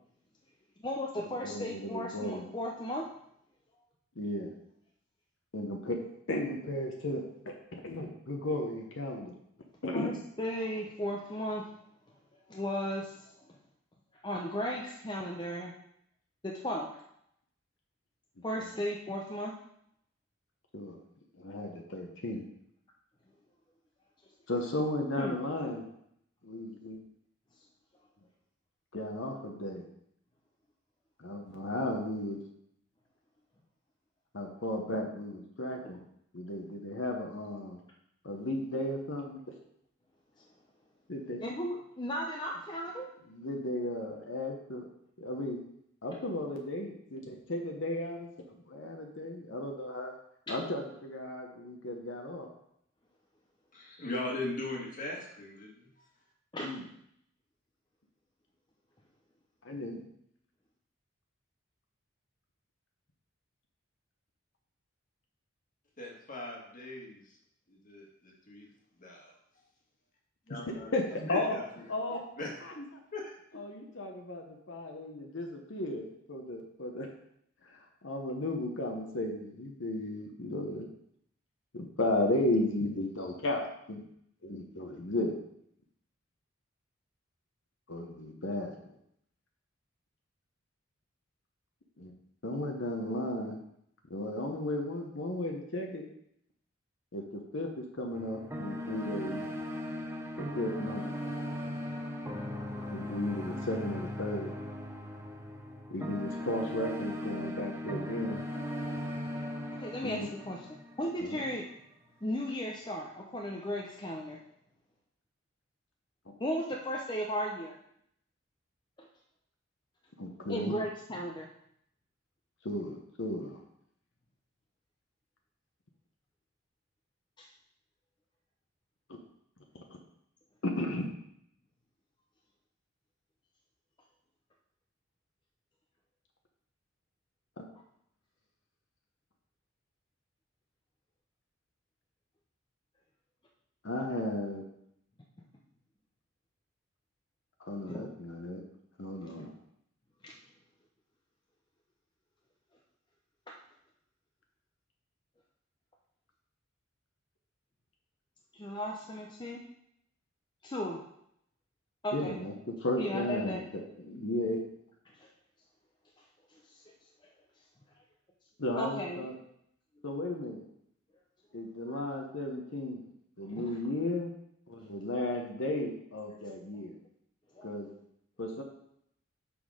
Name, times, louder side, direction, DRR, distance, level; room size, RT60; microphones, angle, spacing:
voice 1, 0.8-3.1 9.9-11.6 12.5-13.5 14.2-15.7 16.4-17.0 18.4-19.5 25.2-25.4 41.4-43.1 56.5-56.8 72.1-72.2 109.7-111.6 112.2-114.4 116.4-117.7 119.0-119.1 120.5-121.5 127.4-127.5 147.9-148.0 150.2-150.3 153.5-153.6 158.5-159.6 160.6-161.0 162.0-162.3 163.0-163.6 165.2-165.3 168.8-169.2 171.9-172.0 173.4-173.6 177.5-177.7, equal, 20° left, -1 dB, 0.7 m, -36 dB
voice 2, 1.4-2.4 4.2-4.5 5.5-6.0 6.3-9.3 9.8-10.1 20.7-21.0 21.3-22.4 24.5-25.9 26.4-27.0 28.9-29.9 31.2-32.4 34.3-36.0 36.3-37.8 38.2-39.4 41.1-41.5 43.3-44.9 45.2-45.6 46.0-50.1 50.5-52.5 56.6-56.8 59.6-60.0 70.5-71.0 71.3-71.5 71.9-72.2 72.6-72.7 73.5-77.1 77.6-80.9 81.7-84.0 84.4-85.4 87.9-88.7 92.0-92.1 92.4-93.6 94.1-96.1 97.1-99.5 100.4-101.1 102.9-104.5 105.9-108.5 110.0-110.3 111.2-111.4 120.2-120.8 122.6-123.6 129.1-129.2 129.7-130.0 130.6-131.1 137.6-137.7 143.8-144.7 147.6-148.6 149.0-149.5 162.1-163.7 164.0-164.6 168.6-169.3 170.0-170.6 171.5-173.0 173.4-174.3 174.7-177.0 177.6-177.9 178.4-178.6, left 1 dB, 65° left, 2 dB, 1.0 m, -35 dB
voice 3, 53.7-55.7 66.0-67.2 67.7-68.7 69.0-69.3 70.5-71.6 72.4-73.3, left 2 dB, 40° left, -1 dB, 1.7 m, -39 dB
sound 1, 98.1-111.3, left 1 dB, 10° right, 0.7 m, -38 dB
6.3 x 5.6 x 4.9 m, 0.72 s
head